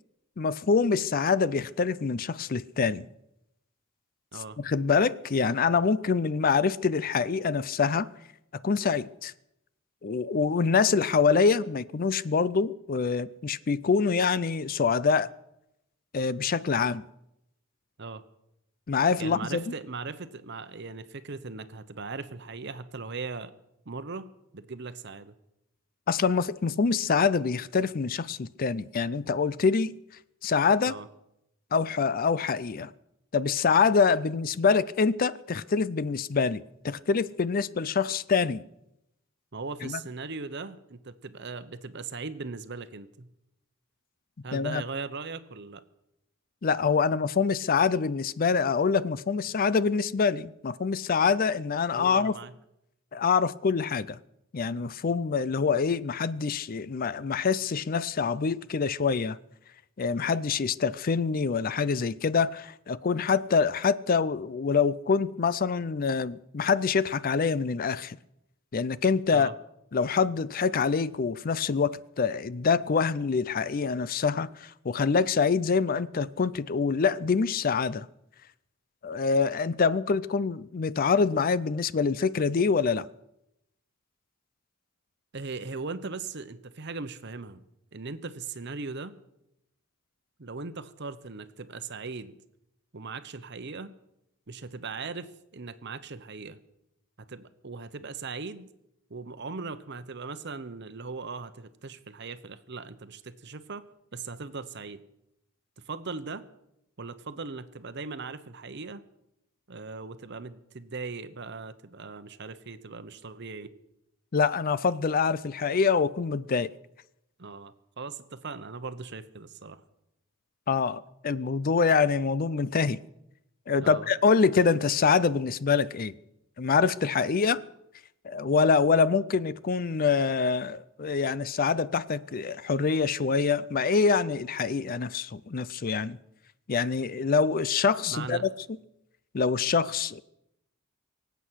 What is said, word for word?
مفهوم السعادة بيختلف من شخص للتاني. اه. واخد بالك؟ يعني أنا ممكن من معرفتي للحقيقة نفسها أكون سعيد، و- والناس اللي حواليا ما يكونوش برضو، آه، مش بيكونوا يعني سعداء آه، بشكل عام. اه. معايا في يعني اللحظة دي؟ معرفة معرفة مع يعني فكرة انك هتبقى عارف الحقيقة حتى لو هي مرة بتجيب لك سعادة. اصلا مف- مفهوم السعاده بيختلف من شخص للتاني. يعني انت قلت لي سعاده اه. او ح... او حقيقه. طب السعاده بالنسبه لك انت تختلف، بالنسبه لي تختلف، بالنسبه لشخص تاني. ما هو في تمام. السيناريو ده انت بتبقى بتبقى سعيد بالنسبة لك انت. هل ده تمام. هيغير رأيك ولا لا؟ لا، هو انا مفهوم السعاده بالنسبه لي، اقول لك مفهوم السعاده بالنسبه لي، مفهوم السعاده ان انا قول انا اعرف معاك. اعرف كل حاجه. يعني مفهوم اللي هو ايه، محدش ما ما احسش نفسي عبيط كده شويه، يعني محدش يستغفرني ولا حاجة زي كده. أكون حتى حتى ولو كنت مثلا، آه، محدش يضحك عليا من الآخر. لأنك أنت اه. لو حد ضحك عليك وفي نفس الوقت اداك وهم للحقيقة نفسها وخلاك سعيد زي ما أنت كنت تقول، لا دي مش سعادة. آه، أنت ممكن تكون متعارض معايا بالنسبة للفكرة دي ولا لا؟ هي- هو انت بس انت في حاجة مش فاهمها، ان انت في السيناريو ده لو انت اخترت انك تبقى سعيد ومعكش الحقيقة، مش هتبقى عارف انك معكش الحقيقة. هتبقى وهتبقى سعيد، وعمرك ما هتبقى مثلا اللي هو اه هتكتشف الحقيقة في الاخر. لا، انت مش هتكتشفها بس هتفضل سعيد. تفضل ده ولا تفضل انك تبقى دايما عارف الحقيقة، آه وتبقى متضايق بقى، تبقى مش عارف ايه، تبقى مش طبيعي؟ لا، أنا أفضل أعرف الحقيقة وأكون متضايق. اه، خلاص اتفقنا، انا برضو شايف كده الصراحة. آه الموضوع يعني موضوع منتهي. طب اه. قول لي كده، انت السعادة بالنسبة لك ايه؟ معرفة الحقيقة، ولا ولا ممكن تكون آه، يعني السعادة بتاعتك حرية شوية؟ ما ايه يعني الحقيقة نفسه نفسه يعني؟ يعني لو الشخص ده معنى. نفسه، لو الشخص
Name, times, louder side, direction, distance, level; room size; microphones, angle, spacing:
voice 1, 0.4-3.1 4.6-8.1 8.6-9.3 10.0-15.3 16.1-17.0 18.9-19.6 26.1-29.9 30.4-31.0 31.7-32.9 33.3-38.6 39.8-40.0 44.5-44.8 46.6-52.3 53.1-54.2 54.5-59.4 60.0-68.2 68.7-69.5 69.9-78.1 79.0-83.1 114.3-116.7 120.7-123.0 123.7-126.1 126.6-127.6 128.2-136.2 136.7-138.5 139.3-140.2, left 5 dB, 45° left, 0.5 m, -25 dB
voice 2, 19.2-23.5 23.9-25.3 30.9-31.1 39.5-43.3 44.4-45.8 51.9-52.5 69.3-69.5 85.3-87.6 87.9-89.1 90.4-92.4 92.9-93.9 94.5-96.6 97.3-98.7 99.1-103.8 104.1-105.0 105.8-106.4 107.0-109.0 109.7-113.7 117.4-119.8 123.8-124.1 138.0-138.4, right 4 dB, 55° right, 0.9 m, -39 dB
24.0 x 8.3 x 6.3 m
head